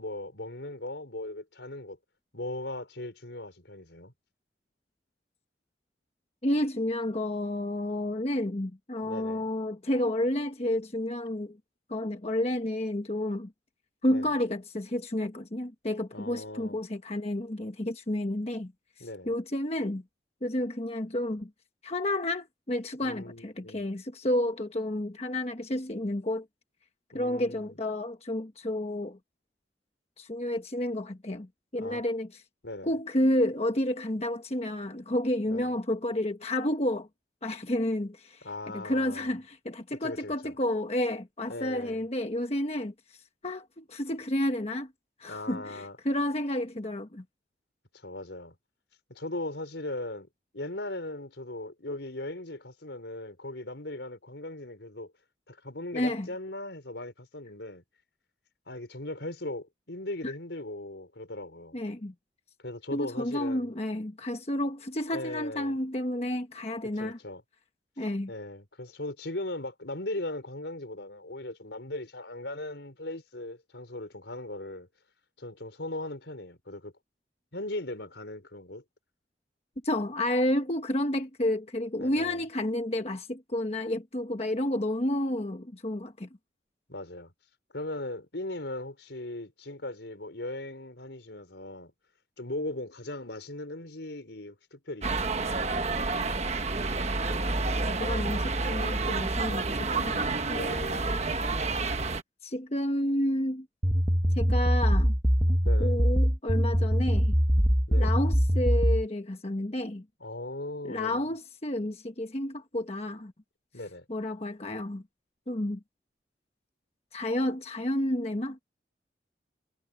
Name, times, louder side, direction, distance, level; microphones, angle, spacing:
voice 1, 0.0-2.0 2.3-4.1 9.0-9.4 14.1-14.3 16.1-16.8 19.0-19.3 23.0-23.8 27.1-27.8 31.8-32.0 32.6-32.9 35.5-35.8 38.4-39.3 40.0-40.6 41.5-42.0 45.3-46.0 47.9-48.5 49.1-50.3 50.5-55.1 55.5-57.8 58.7-61.8 62.6-63.7 65.1-65.8 66.9-67.4 68.3-74.9 75.4-76.9 77.5-78.8 82.0-82.4 86.9-87.3 87.7-91.9 92.4-95.6 100.5-100.9 105.6-106.0 107.9-108.1 110.2-111.3 113.7-114.0, left 1 dB, 80° left, 4.5 m, -38 dB
voice 2, 6.4-11.6 11.9-13.5 14.0-18.7 19.0-20.0 20.4-21.5 21.8-26.4 27.1-29.2 30.2-32.4 32.8-37.1 37.4-38.5 38.7-43.2 43.4-44.9 45.2-47.2 55.9-56.3 60.2-60.3 61.7-62.1 62.9-67.2 68.0-68.3 79.8-86.3 97.9-100.2 100.5-101.2 102.4-103.7 104.3-105.1 105.8-107.4 108.0-110.0 110.8-113.3 114.1-115.0 115.5-115.8 117.1-118.6, left 1 dB, 35° left, 1.2 m, -30 dB
sound 1, 95.0-102.2, right 3 dB, 40° right, 1.2 m, -29 dB
sound 2, 103.8-109.0, equal, 20° right, 1.9 m, -23 dB
head